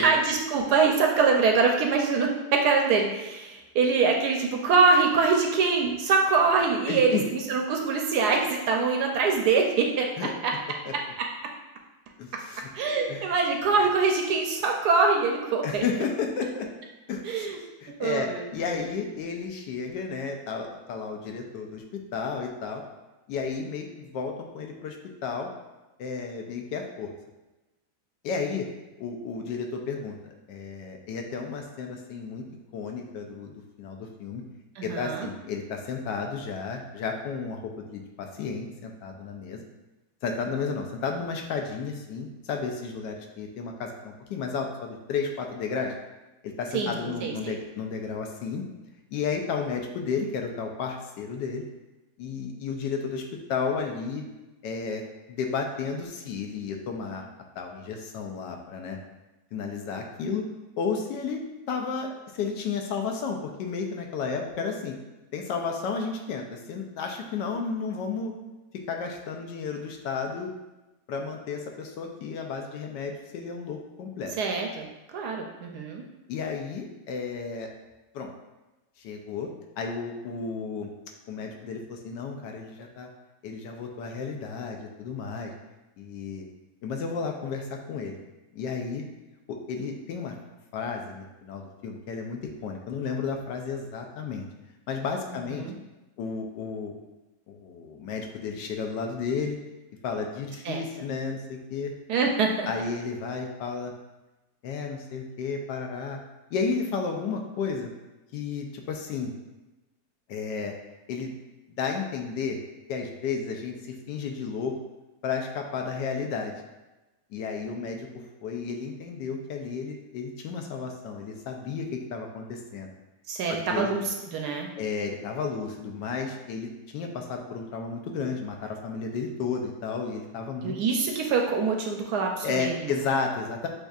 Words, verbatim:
Ai, desculpa, aí sabe o que eu lembrei? Agora eu fiquei imaginando a cara dele. Ele, aquele tipo, corre, corre de quem? Só corre! E eles misturando com os policiais e estavam indo atrás dele. Imagina, corre, corre de quem? Só corre! E ele corre. É, e aí ele chega, né? Tá, tá lá o diretor do hospital e tal. E aí meio que voltam com ele pro hospital, é, meio que à força. E aí o, o diretor pergunta. É, e até uma cena assim muito icônica do, do final do filme, que tá assim, Aham. ele tá sentado já, já com uma roupa de, de paciente, sentado na mesa. Sentado na mesa não, sentado numa escadinha assim, sabe esses lugares que tem uma casa que é um pouquinho mais alta, sobe três, quatro degraus? Ele tá sentado Sim, num, sei, num de- sei. num degrau assim, e aí tá o médico dele, que era o tal parceiro dele, e, e o diretor do hospital ali é, debatendo se ele ia tomar a tal injeção lá pra, né, finalizar aquilo, ou se ele tava, se ele tinha salvação, porque meio que naquela época era assim, tem salvação, a gente tenta, se acha que não, não vamos ficar gastando dinheiro do Estado para manter essa pessoa aqui à base de remédio, seria um louco completo. Certo, claro. Uhum. E aí, é, pronto, chegou. Aí o, o, o médico dele falou assim, não, cara, ele já tá, ele já voltou à realidade e tudo mais. E, mas eu vou lá conversar com ele. E aí, o- ele tem uma frase no final do filme que ela é muito icônica. Eu não lembro da frase exatamente. Mas basicamente, Uhum. o, o, o médico dele chega do lado dele e fala, difícil, Essa. né? Não sei o quê. Aí ele vai e fala, é, não sei o que, parará. E aí ele fala alguma coisa que, tipo assim, é, ele dá a entender que às vezes a gente se finge de louco para escapar da realidade. E aí o médico foi e ele entendeu que ali ele, ele tinha uma salvação, ele sabia o que estava acontecendo. Só Certo, que tava ele lúcido, né? é, ele estava lúcido, mas ele tinha passado por um trauma muito grande, mataram a família dele toda e tal, e ele estava muito. Isso que foi o co- o motivo do colapso É, dele. exato, exatamente.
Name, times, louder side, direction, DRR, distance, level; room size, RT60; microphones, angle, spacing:
voice 1, 0.0-10.1 10.4-10.5 12.7-15.8 17.2-17.6 18.0-18.8 34.8-35.3 46.7-47.6 74.4-74.9 75.1-76.0 95.5-95.7 100.6-100.8 102.1-102.7 123.3-124.7 130.6-133.0, right 4 dB, 75° right, 2 dB, 1.0 m, -24 dB
voice 2, 6.9-7.2 10.2-10.3 10.8-10.9 12.2-12.7 13.1-13.3 15.6-16.7 17.1-17.6 17.8-21.8 22.1-22.8 23.3-25.0 25.2-25.5 26.0-27.1 28.2-28.7 29.0-32.4 32.7-34.4 34.8-39.6 40.2-45.9 46.4-48.6 49.1-51.6 52.2-53.2 53.5-54.2 54.6-55.0 55.3-57.2 57.6-59.0 59.5-60.4 60.8-61.4 61.7-65.0 65.3-68.3 68.9-70.5 71.1-74.3 76.3-77.7 78.1-78.3 79.0-79.5 79.8-80.9 81.3-83.1 83.4-85.5 86.0-86.5 86.8-88.2 88.5-89.0 89.5-90.3 90.7-94.5 94.9-95.6 96.2-97.0 97.5-99.6 100.0-101.9 102.7-103.9 104.6-106.2 106.5-107.9 108.3-109.3 110.3-110.7 111.1-111.3 111.8-112.6 112.9-114.7 115.2-116.5 117.3-118.1 118.4-122.9 123.5-123.9 124.8-130.8 132.4-133.7, left 5 dB, 80° left, 3 dB, 1.2 m, -32 dB
7.9 x 2.6 x 2.4 m, 1.1 s
omnidirectional pair, 2.0 m